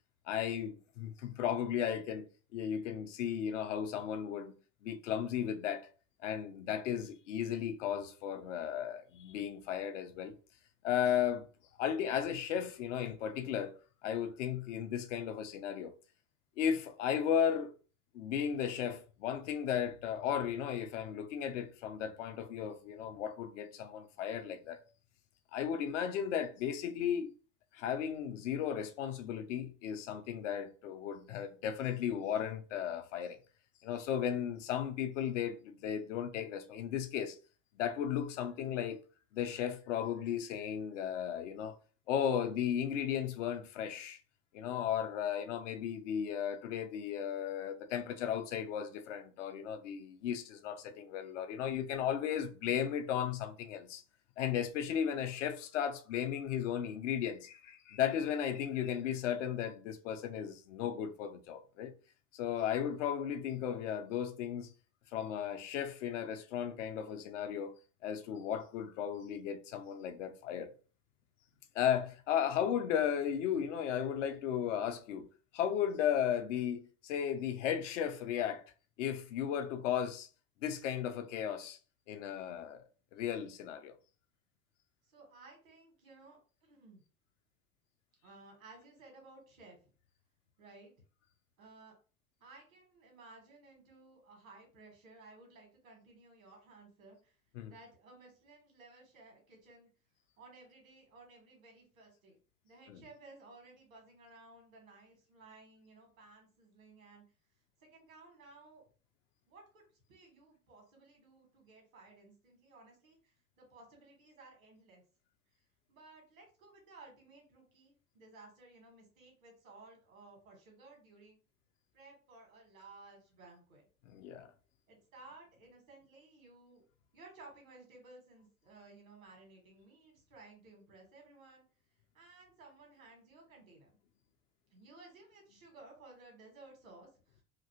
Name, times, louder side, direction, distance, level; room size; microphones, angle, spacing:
voice 1, 0.3-2.2 2.5-4.5 4.8-5.9 6.2-10.3 10.8-11.5 11.8-13.7 14.0-15.9 16.6-17.7 18.1-24.8 25.5-27.3 27.7-33.4 33.8-37.4 37.8-39.0 39.3-41.8 42.1-44.2 44.5-54.0 54.4-61.9 62.3-64.7 65.1-70.7 71.7-75.3 75.5-78.6 79.0-80.3 80.6-81.8 82.1-82.8 83.1-83.9 97.5-97.7 102.9-103.0 124.1-124.5, left 9 dB, 60° left, 0.6 m, -35 dB
voice 2, 85.0-87.0 88.2-89.9 90.6-90.9 91.6-91.9 92.4-97.3 97.7-99.9 100.4-102.4 102.6-107.2 107.8-108.8 109.5-115.0 115.9-121.4 121.9-123.9 124.9-126.8 127.1-131.7 132.1-133.9 134.7-137.4, right 3 dB, 70° right, 1.4 m, -57 dB
2.9 x 2.6 x 2.7 m
figure-of-eight pair, 70°, 42 cm